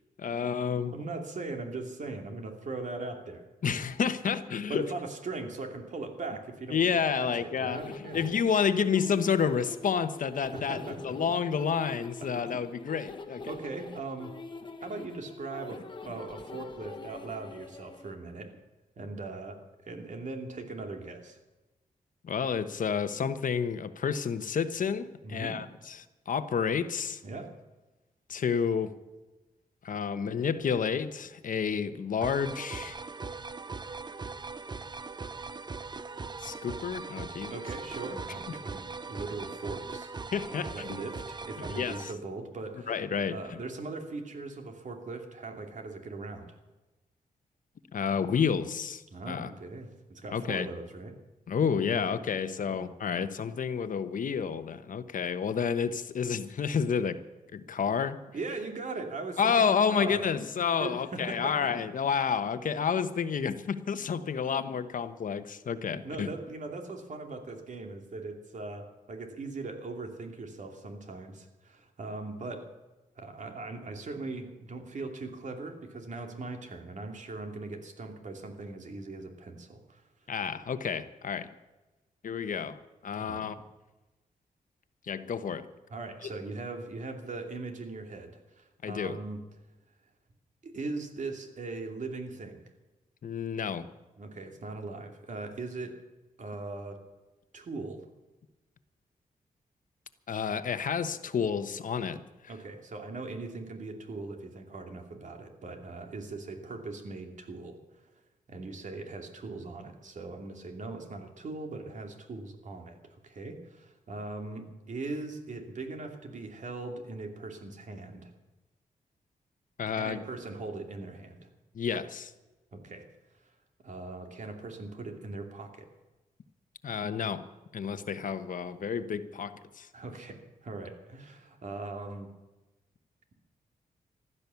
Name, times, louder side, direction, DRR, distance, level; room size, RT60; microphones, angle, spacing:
voice 1, 0.2-1.0 3.6-4.9 6.7-10.8 11.0-13.4 22.2-27.2 28.3-28.9 29.8-33.0 36.4-37.5 40.3-41.0 41.6-42.1 42.9-43.6 47.9-49.5 50.3-50.7 51.5-57.2 57.5-58.2 59.4-66.3 80.3-81.5 82.2-83.5 85.1-85.7 86.2-86.3 88.8-89.2 93.2-93.9 100.3-102.5 119.8-120.2 121.7-122.3 126.8-127.4 127.7-129.9, left 6 dB, 65° left, 11 dB, 1.1 m, -30 dB
voice 2, 0.9-3.5 4.7-6.8 7.1-8.2 10.5-11.2 12.2-12.3 13.5-14.3 14.8-18.6 19.0-21.4 25.2-25.6 27.2-27.5 37.5-40.1 40.5-43.0 43.3-46.6 49.1-51.2 52.5-52.8 58.3-60.3 60.8-61.9 66.0-72.7 73.2-80.0 83.2-83.4 85.9-89.4 90.6-92.6 94.2-96.0 96.4-97.0 97.5-98.0 102.5-107.8 108.5-118.3 119.9-121.5 122.7-123.0 123.8-125.9 129.9-132.3, right 3 dB, 55° right, 4 dB, 2.8 m, -40 dB
sound 1, 7.6-18.1, left 3 dB, 35° left, 1.4 m, -45 dB
sound 2, 32.2-42.1, right 4 dB, 30° right, 0.6 m, -40 dB
15.5 x 12.5 x 7.0 m, 1.1 s
cardioid pair, 90°, 15 cm